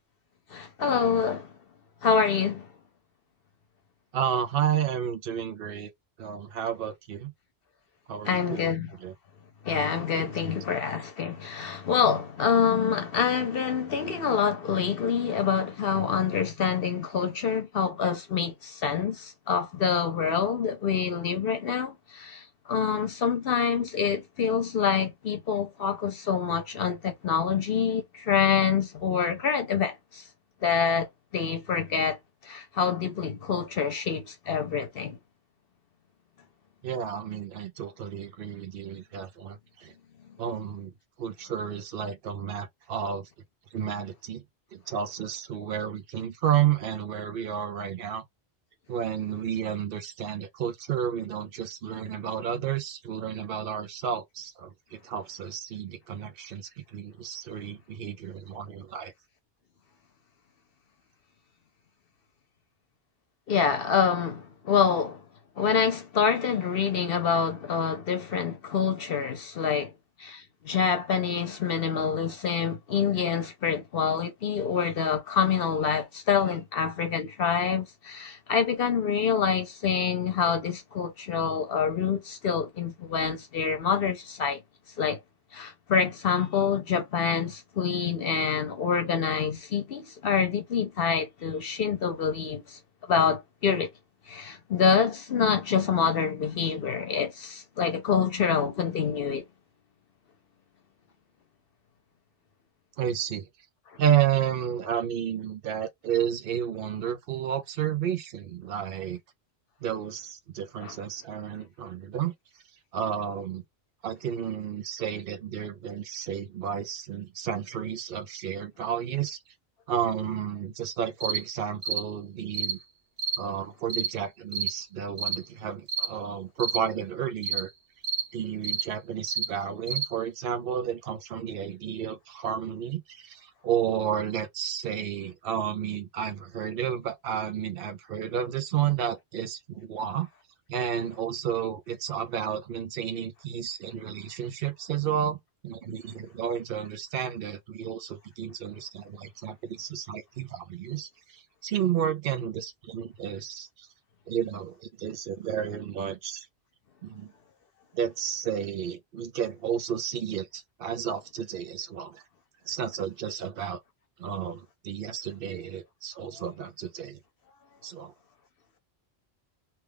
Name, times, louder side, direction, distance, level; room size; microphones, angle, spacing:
voice 1, 0.5-1.5 2.0-2.7 8.2-8.9 9.6-30.2 30.6-31.1 31.3-32.2 32.4-35.2 63.5-65.2 65.6-69.9 70.2-84.6 85.0-85.2 85.5-92.8 93.1-93.9 94.3-99.5 110.8-110.9, left 6 dB, 65° left, 0.8 m, -26 dB
voice 2, 4.1-5.9 6.2-7.3 8.1-9.1 10.1-10.3 10.7-10.8 36.8-39.9 40.4-40.9 41.2-43.3 43.7-44.4 44.7-48.2 48.9-59.1 103.0-103.5 104.0-109.2 109.8-112.3 112.9-113.6 114.0-119.4 119.9-122.8 123.4-127.7 128.3-140.3 140.7-145.4 145.6-153.9 154.3-156.5 157.0-157.3 157.9-162.2 162.7-163.8 164.2-167.2 167.8-168.1, right 9 dB, 65° right, 0.8 m, -31 dB
sound 1, 121.2-121.4 121.8-122.0 122.5-122.8 123.2-123.4 123.9-124.1 124.5-124.7 125.2-125.4 125.9-126.1 126.6-126.8 127.4-127.6 128.0-128.3 128.6-128.9 129.3-129.5 129.9-130.1, right 6 dB, 90° right, 1.1 m, -29 dB
2.9 x 2.3 x 3.2 m
omnidirectional pair, 1.1 m